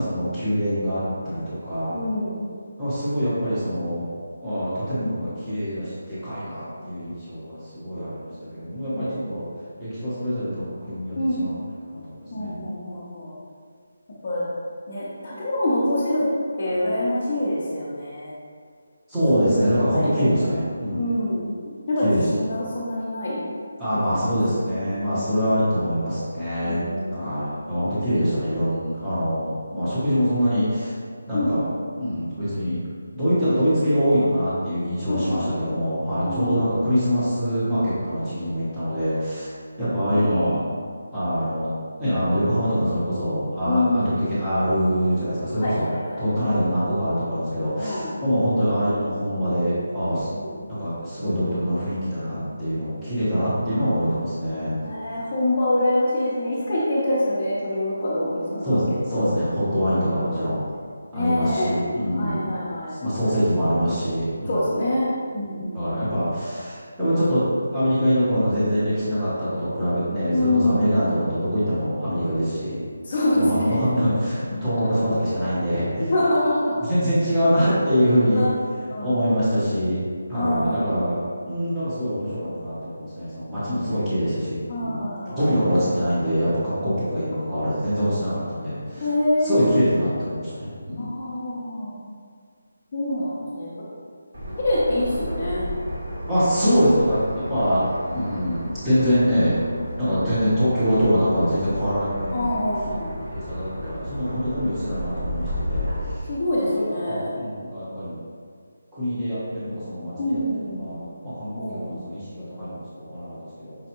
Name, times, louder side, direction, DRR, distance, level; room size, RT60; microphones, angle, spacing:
voice 1, 0.0-2.0 2.8-4.1 4.4-9.5 9.8-11.5 11.9-12.8 19.1-21.1 22.0-22.3 23.8-26.8 27.1-30.9 31.3-31.7 32.0-32.8 33.1-39.5 39.8-40.6 41.1-41.7 42.0-50.3 50.7-54.8 58.6-60.6 61.1-62.5 62.9-64.8 65.7-67.4 67.7-72.8 73.3-76.1 76.8-78.5 79.0-80.0 80.3-85.0 85.3-89.1 89.4-91.1 96.3-97.8 98.1-99.6 100.0-102.6 103.3-106.3 106.7-108.2 108.9-113.8, equal, 5° right, -15 dB, 0.8 m, -24 dB
voice 2, 1.9-2.4 6.7-7.2 8.9-9.2 11.2-11.5 12.3-13.4 14.2-14.4 14.9-16.3 16.6-18.3 19.3-20.2 20.9-21.5 21.9-23.4 24.1-24.3 25.0-25.3 26.6-27.2 31.3-31.6 35.1-35.5 36.3-36.6 40.1-40.6 43.7-44.1 45.6-46.5 47.7-48.1 50.3-50.5 53.8-54.0 54.8-58.8 59.1-59.3 59.8-60.2 61.1-61.8 62.1-63.0 63.3-63.4 64.5-66.0 70.3-70.9 73.0-73.9 76.1-76.8 78.3-78.4 78.9-79.2 80.3-80.9 84.7-85.4 89.0-89.7 91.0-92.0 92.9-93.7 94.6-95.6 99.0-99.1 102.3-103.1 106.3-107.3 110.2-110.9 111.5-112.0, left 1 dB, 25° left, -10 dB, 0.6 m, -25 dB
sound 1, 94.3-106.1, equal, 45° right, 1.0 m, -33 dB
5.2 x 2.3 x 2.9 m, 2.1 s
figure-of-eight pair, 175°, 0 cm